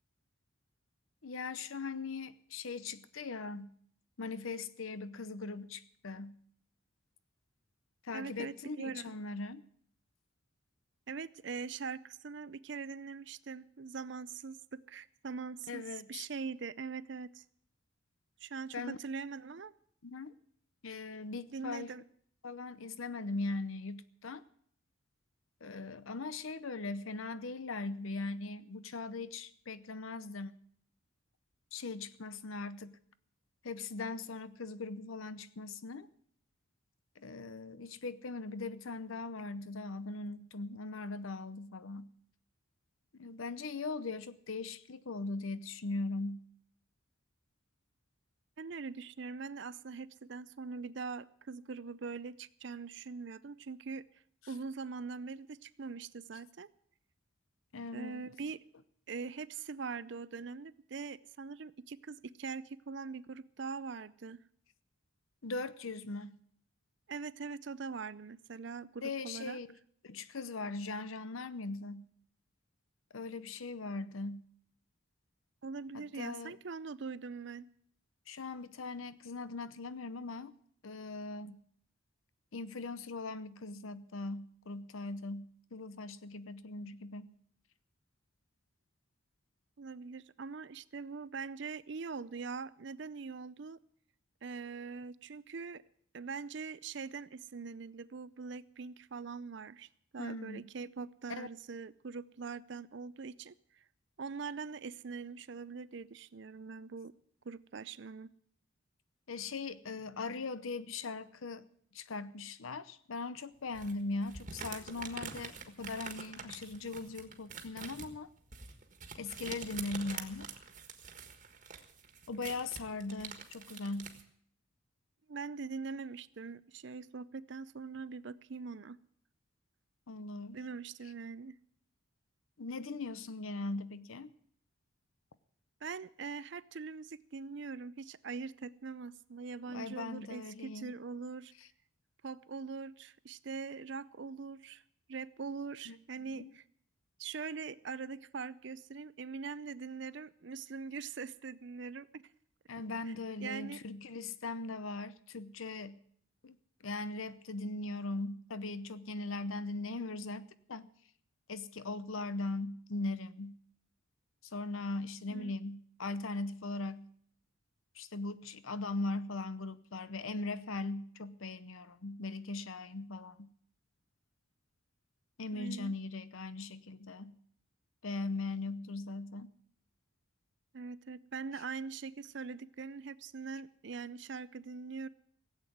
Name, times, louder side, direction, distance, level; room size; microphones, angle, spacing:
voice 1, 1.2-3.7 4.2-6.4 8.0-9.6 15.7-16.3 18.7-19.0 20.0-20.3 20.8-21.9 22.4-24.4 25.6-30.5 31.7-33.0 33.6-36.1 37.2-42.1 43.1-46.4 57.7-58.3 65.4-66.4 69.0-69.7 70.0-72.1 73.1-74.5 75.9-76.6 78.3-80.5 80.8-81.6 82.5-87.3 100.2-100.6 101.4-101.5 109.3-111.7 111.9-118.3 119.2-120.5 122.3-124.1 130.1-130.6 132.6-134.3 139.7-140.9 145.9-146.5 152.7-156.0 156.4-160.9 161.5-163.6 164.4-167.1 167.9-173.5 175.4-177.4 178.0-179.5, left 3 dB, 80° left, 0.8 m, -40 dB
voice 2, 8.1-9.2 11.1-17.4 18.4-19.7 21.5-22.0 48.6-54.0 54.5-56.7 57.9-58.6 59.1-64.4 67.1-69.6 75.6-77.7 89.8-93.8 94.4-95.8 96.1-99.9 100.1-103.5 104.2-107.1 107.4-108.3 125.3-129.0 130.5-131.6 135.8-141.5 142.2-144.8 145.1-146.6 147.2-152.2 153.1-153.2 153.4-153.8 165.3-165.5 175.5-175.9 180.7-185.1, right 5 dB, 55° right, 0.5 m, -42 dB
sound 1, 113.7-124.2, right 5 dB, 35° right, 1.5 m, -46 dB
16.5 x 8.2 x 9.2 m
head